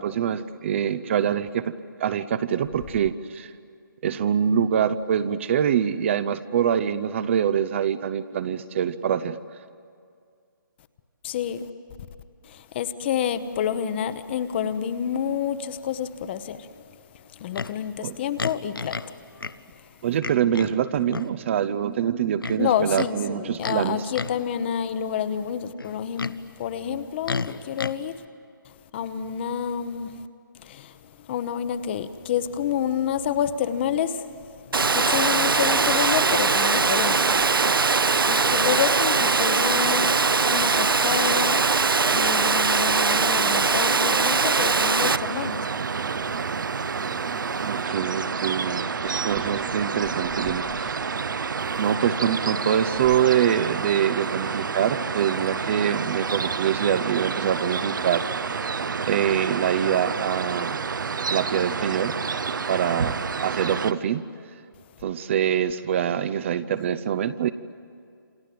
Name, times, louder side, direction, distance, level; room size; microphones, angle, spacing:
voice 1, 0.0-1.7 2.0-3.5 4.0-9.4 18.0-18.2 20.0-24.0 47.6-51.0 51.8-58.7 59.0-60.8 61.3-62.1 62.7-64.2 65.0-67.5, right 9 dB, 35° right, 0.7 m, -25 dB
voice 2, 11.2-11.7 12.4-19.3 19.7-19.8 22.6-28.2 28.6-30.3 30.5-45.7 46.0-46.4 47.5-47.8 51.7-51.8, left 9 dB, 30° left, 1.0 m, -29 dB
Livestock farm animals working animals, 17.5-17.7 18.4-19.1 19.4-19.6 20.2-20.7 21.1-21.3 22.4-23.1 23.6-23.8 24.1-24.4 25.8-26.4 27.2-27.9, left 4 dB, 85° left, 1.0 m, -32 dB
Water, 34.7-45.2, right 4 dB, 85° right, 0.7 m, -21 dB
sound 1, 45.0-63.9, right 5 dB, 65° right, 1.0 m, -29 dB
28.0 x 27.5 x 7.7 m
figure-of-eight pair, 145°, 11 cm